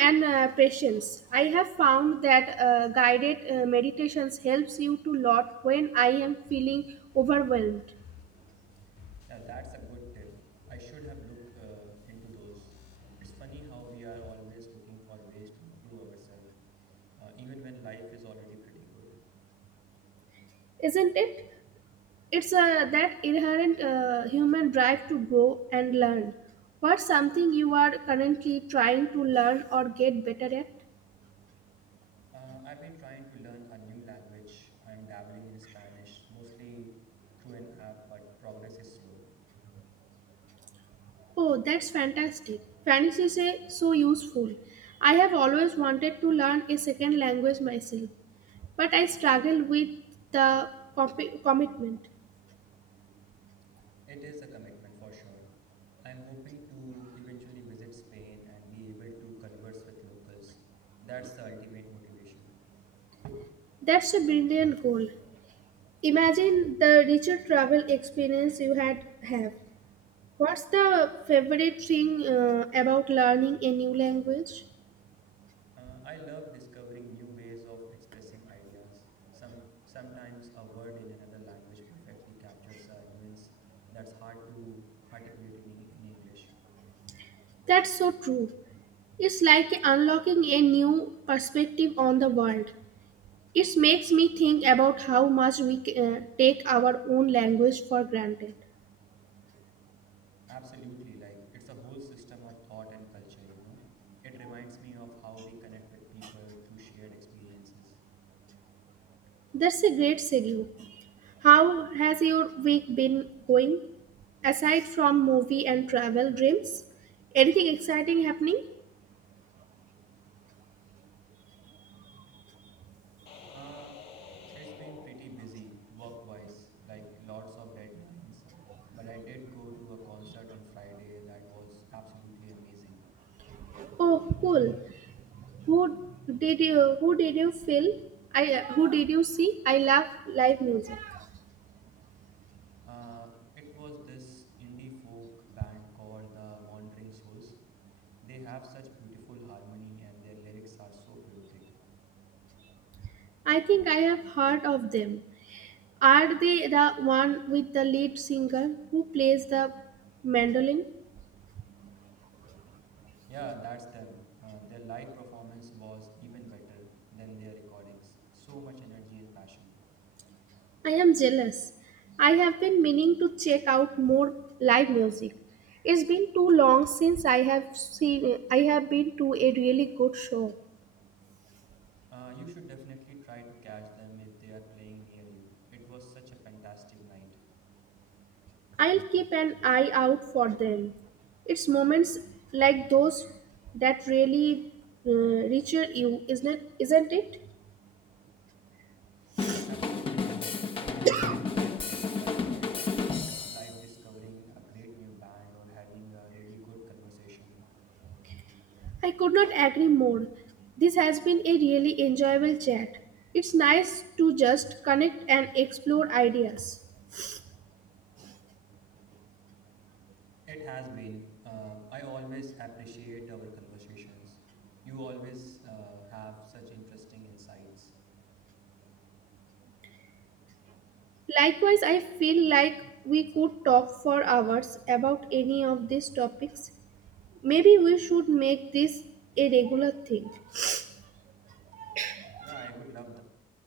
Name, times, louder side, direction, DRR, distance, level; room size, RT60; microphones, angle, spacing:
voice 1, 0.0-6.8 7.1-7.8 20.8-21.3 22.3-26.3 26.8-30.6 41.4-42.6 42.9-48.1 48.8-49.9 50.3-50.7 51.0-52.0 63.8-65.1 66.0-69.5 70.4-74.6 87.2-87.3 87.7-88.5 89.2-92.7 93.5-98.5 109.5-111.0 111.4-113.8 114.4-116.8 117.3-118.6 133.7-135.1 135.7-136.0 136.3-138.0 138.3-141.3 153.5-155.2 155.5-155.7 156.0-159.7 160.2-160.8 170.8-171.6 172.2-174.3 174.6-175.3 175.8-180.5 188.8-190.9 191.5-192.2 192.5-193.3 193.7-194.6 195.0-197.2 199.4-199.7 201.0-201.4 208.3-208.4 209.0-210.3 210.8-212.9 213.3-216.8 217.1-217.4 218.2-218.3 231.3-232.7 233.0-236.3 237.4-239.0 239.4-240.8 241.7-242.6, right 9 dB, 50° right, 9 dB, 0.9 m, -25 dB
sound 1, 6.5-14.5, left 8 dB, 70° left, 5.7 m, -52 dB
voice 2, 9.3-10.4 10.7-12.7 13.2-16.5 17.2-19.2 32.3-36.9 37.4-39.2 54.1-55.5 56.0-60.6 61.0-62.5 63.2-63.5 75.8-79.1 79.3-83.5 83.9-86.5 100.5-103.8 104.2-108.0 123.5-124.0 124.5-128.4 128.9-133.0 142.8-147.5 148.2-151.6 163.3-169.7 182.1-187.3 199.2-203.0 203.5-207.6 219.7-219.9 220.5-224.5 224.8-227.9 242.4-243.2, right 5 dB, 85° right, 7 dB, 6.2 m, -47 dB
sound 2, 123.3-125.9, left 7 dB, 90° left, 6.2 m, -50 dB
Drum kit / Drum, 199.4-203.8, left 4 dB, 30° left, 2.0 m, -32 dB
27.0 x 14.0 x 9.4 m, 0.82 s
cardioid pair, 110°, 17 cm